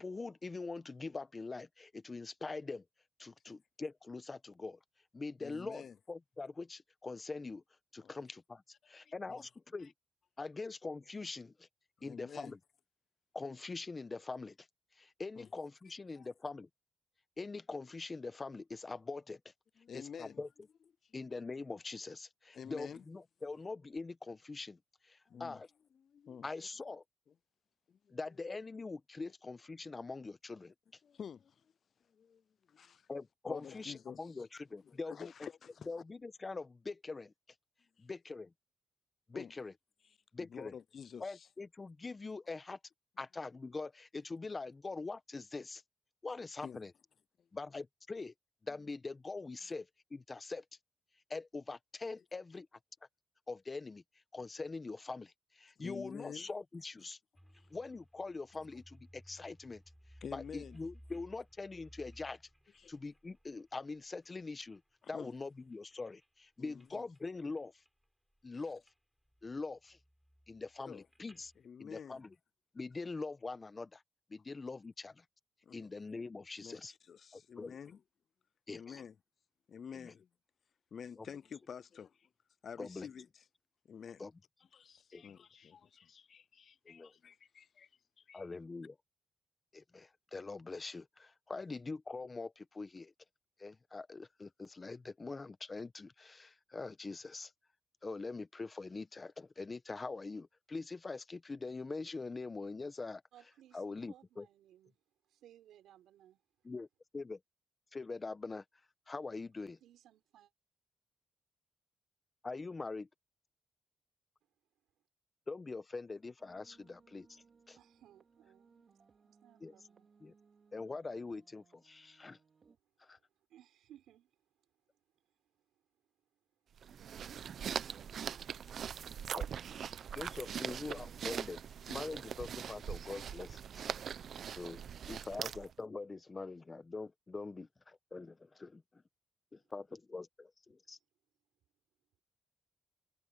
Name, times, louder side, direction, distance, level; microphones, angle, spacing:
voice 1, 0.0-2.8 3.2-4.8 5.1-7.6 7.9-9.9 10.4-11.7 12.0-12.6 13.3-14.7 15.0-16.7 17.4-19.5 19.9-20.5 21.1-25.7 26.4-27.0 28.1-30.7 33.1-35.3 35.9-37.3 38.0-38.5 39.3-39.7 40.3-40.7 41.2-42.8 43.2-45.8 46.2-46.9 47.5-48.3 48.6-50.6 51.3-52.7 53.5-54.0 54.3-57.2 57.7-59.8 60.3-62.4 62.9-64.8 65.1-67.8 68.4-68.8 69.4-70.0 70.5-71.5 71.8-72.3 72.7-74.0 74.3-75.2 75.7-76.9 77.3-77.8 78.7-79.0 79.9-80.1 81.2-81.3 82.8-83.1 84.2-84.3 85.1-85.2 86.8-87.1 88.3-89.0 89.7-93.1 93.6-97.5 98.0-103.2 103.7-104.5 106.6-106.9 107.1-107.4 107.9-108.6 109.1-109.8 112.4-113.1 115.5-117.8 119.6-119.7 120.2-120.3 120.7-122.4 123.0-123.2 129.3-129.5 130.1-131.6 131.9-133.9 134.5-134.8 135.1-139.0 139.5-141.0, left 3 dB, 35° left, 1.2 m, -43 dB
voice 2, 5.4-6.0 8.0-8.2 8.8-9.4 12.0-12.5 15.4-15.5 16.2-16.3 19.8-20.4 22.5-23.0 25.3-25.6 26.0-26.5 27.9-28.1 31.0-31.5 32.1-32.4 32.7-33.1 33.5-34.2 34.9-35.9 39.3-39.5 40.4-41.5 46.6-46.8 49.6-49.7 55.8-56.5 57.6-57.7 60.2-60.8 62.8-62.9 65.1-65.3 66.6-67.0 70.9-71.0 71.6-72.2 75.6-75.9 76.6-76.8 77.1-78.0 78.7-79.1 79.7-80.3 80.9-82.3 82.6-83.3 83.9-84.3 84.7-87.9 88.3-88.5, left 7 dB, 65° left, 0.4 m, -49 dB
sound 1, 57.3-64.8 65.2-66.3 66.6-66.9 67.1-68.0 68.3-68.9 69.2-71.6, equal, ahead, 7.3 m, -61 dB
voice 3, 103.3-105.0 105.3-106.4 109.8-110.5 117.8-120.1 123.5-124.3 126.8-128.7, right 12 dB, 90° right, 6.2 m, -62 dB
sound 2, 116.4-122.8, right 5 dB, 50° right, 3.0 m, -67 dB
sound 3, 126.8-135.8, right 8 dB, 70° right, 0.8 m, -42 dB
cardioid pair, 65°, 0 cm